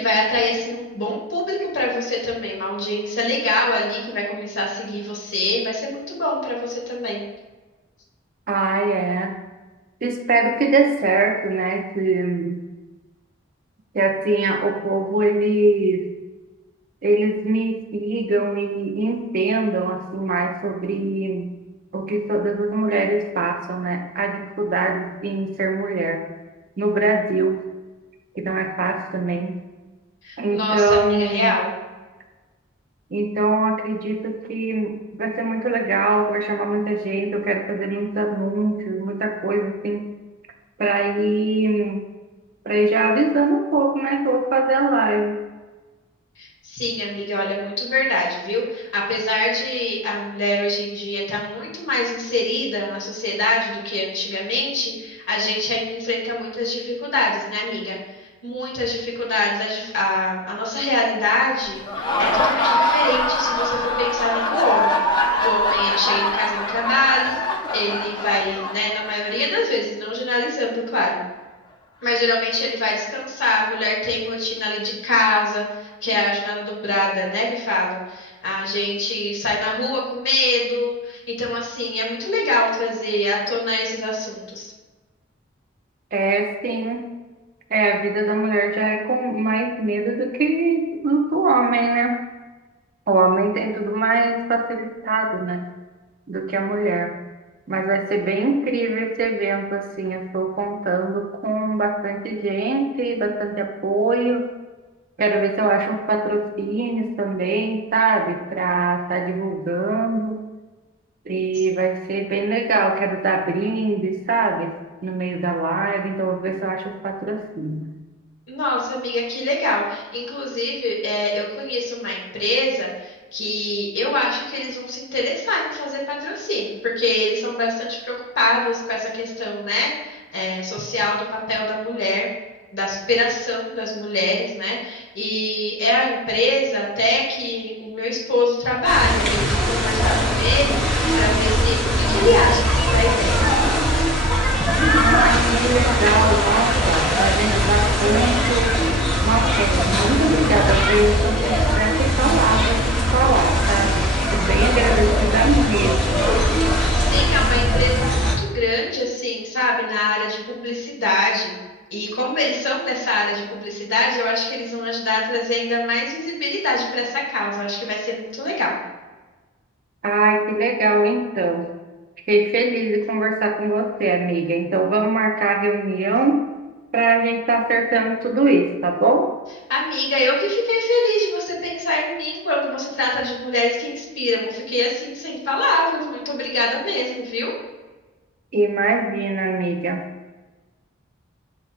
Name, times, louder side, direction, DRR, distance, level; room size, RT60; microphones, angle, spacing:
voice 1, 0.0-7.2 30.2-31.7 46.4-58.0 58.4-65.0 65.4-71.2 72.0-84.7 118.5-132.3 132.7-143.4 157.0-161.5 161.9-168.7 179.7-187.5, left 2 dB, 75° left, -4 dB, 1.4 m, -23 dB
voice 2, 8.5-9.3 10.0-12.6 13.9-16.0 17.0-21.5 21.9-26.2 26.8-27.6 28.3-29.5 30.4-31.6 33.1-40.1 40.8-42.0 42.7-45.4 86.1-87.1 87.7-92.2 93.1-95.6 96.3-97.1 97.7-104.5 105.2-110.4 111.3-114.8 115.0-117.8 130.8-130.9 144.9-148.9 149.2-156.3 170.0-171.7 172.3-176.4 176.9-179.3 188.5-190.0, right 3 dB, 50° right, 4 dB, 0.5 m, -21 dB
Laughter, 61.8-69.4, left 1 dB, 25° left, 0.4 m, -22 dB
sound 1, 138.8-158.4, equal, 5° left, 0.8 m, -19 dB
7.5 x 2.9 x 2.4 m, 1.2 s
head